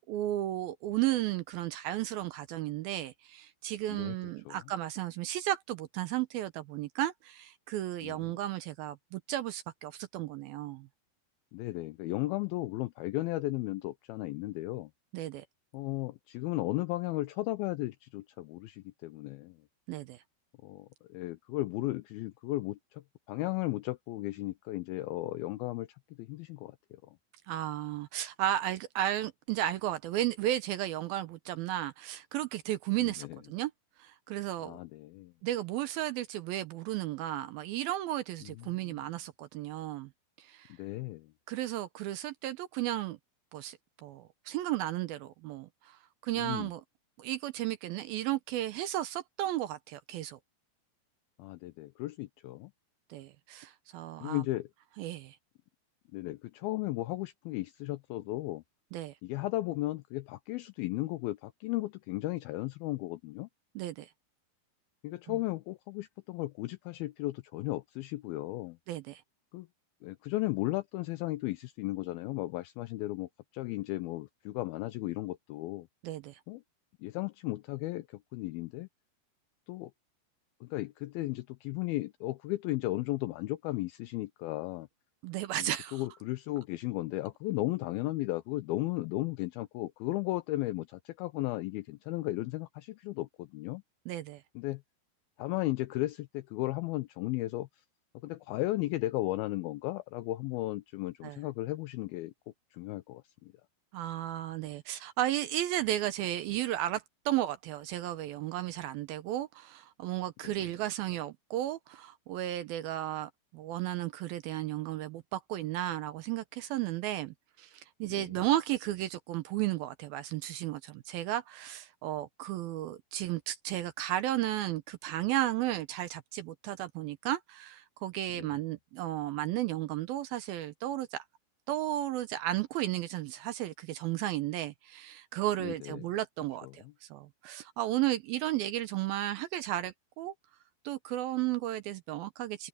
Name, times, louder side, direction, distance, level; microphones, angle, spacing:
voice 1, 0.1-10.9 15.1-15.4 19.9-20.2 27.5-33.7 34.0-34.8 35.4-40.1 40.4-40.7 41.5-43.2 43.5-46.8 47.2-50.4 53.1-54.4 55.0-55.4 58.9-59.1 63.8-64.1 68.9-69.2 76.0-76.4 85.2-86.0 94.1-94.4 101.2-101.4 103.9-131.2 131.7-140.3 140.8-142.7, right 14 dB, 75° right, 2.3 m, -34 dB
voice 2, 8.0-8.4 11.5-14.9 15.7-19.6 20.6-25.9 26.2-27.0 33.0-33.4 34.6-35.3 38.4-39.0 40.8-41.3 46.4-46.7 51.4-52.7 54.2-54.7 56.1-58.6 59.2-63.5 65.0-68.8 69.5-69.7 70.0-75.9 76.5-76.6 77.0-78.9 79.7-79.9 80.6-84.9 85.6-93.8 94.6-94.8 95.4-97.7 98.2-103.5 110.4-110.7 118.1-118.4 128.3-128.6 135.6-136.1 136.6-136.9, left 18 dB, 85° left, 2.2 m, -35 dB
omnidirectional pair, 4.9 m